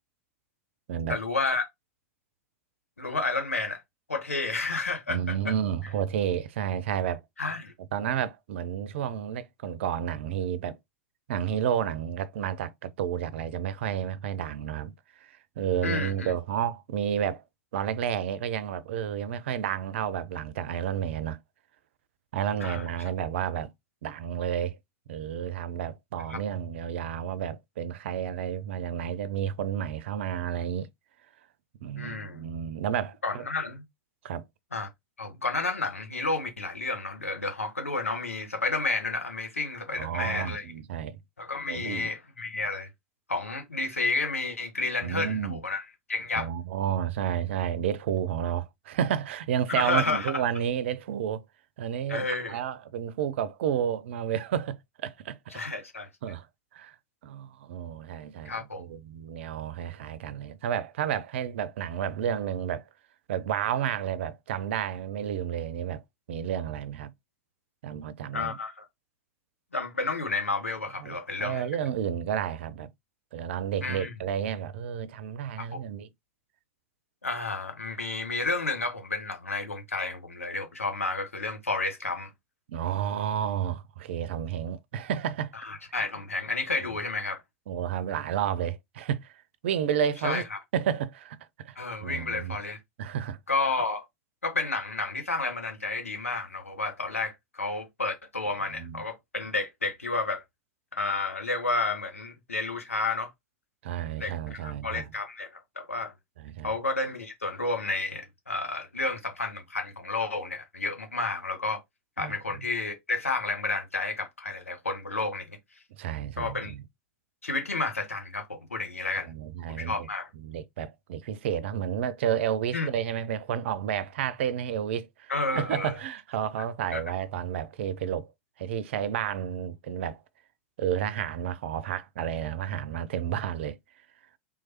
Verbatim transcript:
นั่นแหละ แต่รู้ว่ารู้ว่าไอรอนแมนอ่ะโคตรเท่ อืมโคตรเท่ใช่ใช่แบบใช่ตอนนั้นแบบเหมือนช่วงแรกก่อนๆหนังฮีแบบหนังฮีโร่หนังก็มาจากการ์ตูนจากอะไรจะไม่ค่อยไม่ค่อยดังนะครับเออมีอืมอืมเดอะฮอคมีแบบตอนแรกๆเนี่ยก็ยังแบบเออยังไม่ค่อยดังเท่าแบบหลังจากไอรอนแมนเนาะไอรอนแมอ่านมาครับแล้วแบบว่าแบบดังเลยเออทำแบบต่อครับเนื่องยาวๆว่าแบบเป็นใครอะไรมาจากไหนจะมีคนใหม่เข้ามาอะไรอย่างนี้อืมอืมอืมแล้วแบบก่อนหน้านั้นครับ อ่าเอาก่อนหน้านั้นหนังฮีโร่มีหลายเรื่องเนาะเดอะเดอะฮอคก็ด้วยเนาะมีสไปเดอร์แมนด้วยนะ Amazing สไปอ๋อเดอร์แมนอะไรอย่างงี้ใช่แล้วก็มีเบบี้มีอะไรของดีซีก็มีกรีนแลนอืเทิร์นมโอ้โหอันนั้นเจ๊งอ๋อยับ ใช่ใช่เดดพูลของเรายังแซวมาถึงทุกวันนี้เดดพูลตอนนี้เแล้วออเป็นผู้กอบกู้มาเวล ใช่ใช่ใช่ อ๋อใช่ใช่ครับผมแนวคล้ายๆกันเลยถ้าแบบถ้าแบบให้แบบหนังแบบเรื่องหนึ่งแบบแบบว้าวมากเลยแบบจำได้ไม่ลืมเลยนี่แบบมีเรื่องอะไรไหมครับจำพอจำได้ไหม อ่าจำเป็นต้องอยู่ในมาเวลป่ะครับหรือว่าเป็นเออเรื่องอื่นเรื่องอื่นก็ได้ครับแบบเออตอนเดอื็กๆอะไรมเงี้ยแบบเออจำได้ครับผมนะเรื่องนี้อ่ามีมีเรื่องหนึ่งครับผมเป็นหนังในดวงใจของผมเลยที่ผมชอบมากก็คือเรื่อง Forrest Gump อ๋อโอเคทำแฮงค์ อ่าใช่ทอมแฮงค์อันนี้เคยดูใช่ไหมครับ โอ้ครับหลายรอบเลยวิ่งไปเลยฟอเรส ใช่ครับ เออ อืวิ่งไปเลย ม Forrest ก็ก็เป็นหนังหนังที่สร้างแรงบันดาลใจได้ดีมากเนอะเพราะว่าตอนแรกเขาเปิดตัวมาเนี่ยเขาก็เป็นเด็กเด็กที่ว่าแบบอ่าเรียกว่าเหมือนเรียนรู้ช้าเนาะใช่เด็กใช่ใช่ฟอเรใช่สต์กัมเนี่ยครับแต่ว่าใช่ใช่เขาก็ได้มีส่วนร่วมในเอ่อเรื่องสำคัญสำคัญของโลกเนี่ยเยอะมากๆแล้วก็กลายเป็นคนที่ได้สร้างแรงบันดาลใจให้กับใครหลายๆคนบนโลกนี้ใช่ใช่ก็เป็นชีวิตที่มหัศจรรย์ครับผมพูดอย่างนี้แล้วใช่กันใช่ผมเป็นเด็กชอบมากเด็กแบบเด็กพิเศษนะเหมือนมาเจอเอลวิสอืมเลยใช่ไหมเป็นคนออกแบบท่าเต้นให้เอลวิส เออเออ เขาเขาใส่ไว้ตอนแบบที่ไปหลบไอ้ที่ใช้บ้านเป็นแบบเออทหารมาขอพักอะไรนะทหารมาเต็มบ้านเลย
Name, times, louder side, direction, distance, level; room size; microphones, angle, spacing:
voice 1, 1.1-1.7 3.0-3.8 4.1-5.5 7.4-7.7 15.8-16.3 22.6-22.8 26.3-26.4 32.0-32.5 33.2-33.8 34.7-34.9 35.2-40.7 41.4-42.9 43.3-45.8 46.1-46.5 49.7-50.4 52.1-52.6 55.5-56.1 58.4-58.8 68.3-68.8 69.7-71.6 73.8-74.1 75.6-75.8 77.2-82.3 85.6-87.4 90.2-90.6 91.8-92.8 93.5-94.0 94.4-100.4 100.9-103.3 104.2-106.1 106.6-111.8 112.2-115.5 116.4-116.7 117.4-119.3 119.7-120.3 122.7-122.9 125.3-125.9 126.9-127.0, left 3 dB, 85° left, 1.2 m, -31 dB
voice 2, 5.1-7.2 7.9-10.8 11.3-14.9 15.2-17.4 17.7-21.4 22.3-23.7 24.0-24.8 25.1-30.9 31.8-33.5 34.2-34.4 40.0-41.2 41.7-42.1 45.0-45.6 46.3-51.4 51.8-55.6 56.2-56.5 56.7-57.0 57.2-62.8 63.3-66.0 66.3-67.1 67.8-68.5 71.0-72.9 73.3-76.1 82.7-85.5 87.7-90.4 90.7-92.6 93.0-93.4 98.7-99.0 103.8-105.1 106.4-106.7 112.2-112.6 115.9-116.8 119.2-120.1 120.3-128.3 128.6-130.2 130.8-133.8, right 9 dB, 60° right, 0.5 m, -31 dB
3.6 x 3.2 x 2.9 m
figure-of-eight pair, 90°, 7 cm